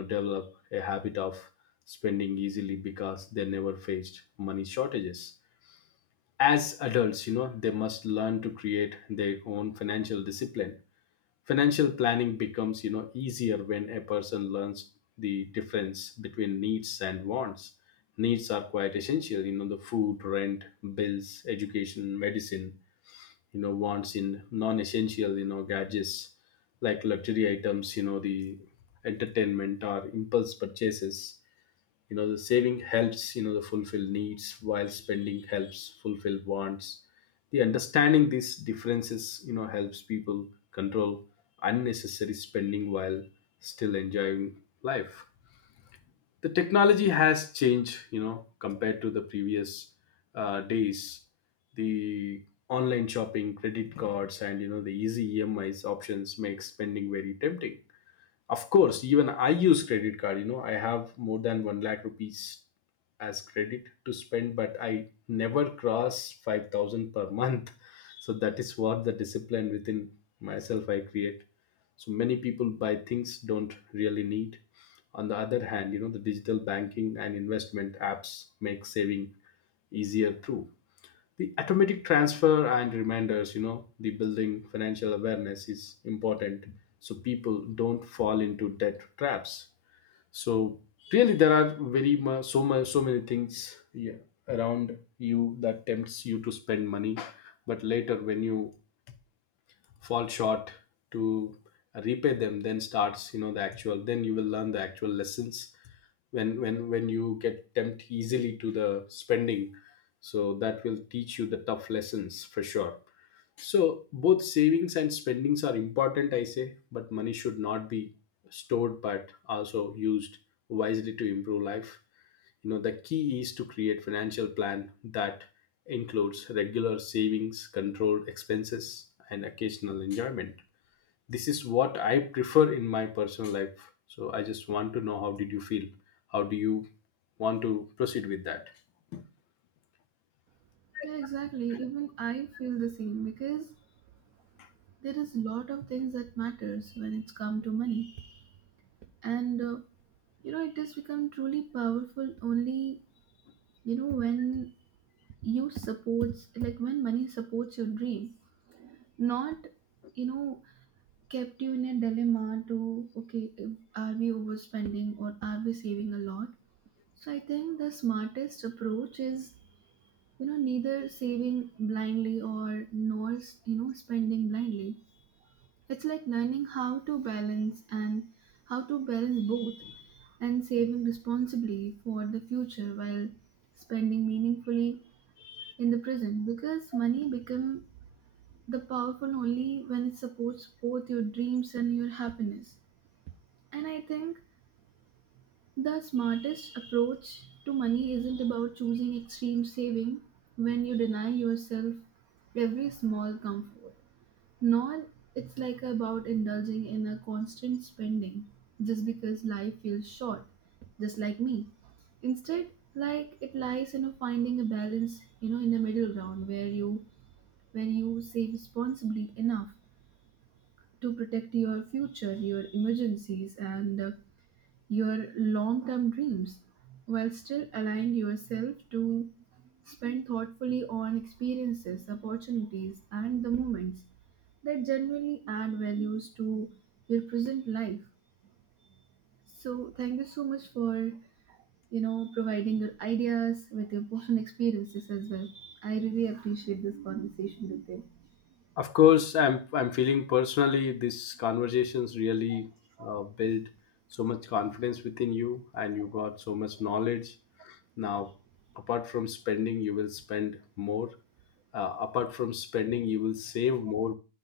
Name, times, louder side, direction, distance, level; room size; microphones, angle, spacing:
voice 1, 0.0-1.5 1.9-5.3 6.4-10.8 11.5-14.8 15.2-17.7 18.2-22.7 23.1-26.3 26.8-28.6 29.0-31.3 32.1-37.0 37.5-40.5 40.7-41.2 41.6-43.3 43.6-44.5 44.8-45.2 46.4-49.9 50.3-51.2 51.8-52.4 52.7-57.8 58.5-62.6 63.2-70.1 70.4-71.4 72.1-74.5 75.1-79.3 79.9-80.7 81.4-86.7 87.0-89.7 90.3-90.8 91.0-98.7 100.0-100.8 101.1-101.5 101.9-105.7 106.3-109.8 110.2-113.0 113.6-118.1 118.5-120.3 120.7-122.0 122.6-125.4 125.9-130.5 131.3-133.9 134.2-135.9 136.3-136.9 137.4-138.7 139.1-139.2 140.9-141.1 185.4-185.7 248.8-252.7 253.0-253.7 254.1-257.3 257.6-258.3 258.9-261.1 261.7-264.1, left 9 dB, 80° left, 1.5 m, -30 dB
voice 2, 141.0-143.7 145.0-148.5 149.2-149.8 150.4-153.0 153.8-154.7 155.4-158.3 158.7-159.7 160.1-160.8 161.3-166.5 167.2-169.5 170.4-183.3 183.8-185.0 185.8-187.8 188.7-192.7 193.7-194.4 195.8-200.2 200.6-202.0 202.5-203.9 204.6-205.1 205.4-208.5 208.8-210.4 211.0-211.9 212.2-217.1 217.7-219.7 221.0-224.2 224.9-226.6 226.8-229.3 229.8-234.0 234.6-236.8 237.1-238.1 238.8-239.0 239.5-241.2 241.5-241.6 241.9-248.0 253.0-253.1, right 8 dB, 85° right, 0.8 m, -32 dB
10.5 x 4.4 x 3.8 m
omnidirectional pair, 2.1 m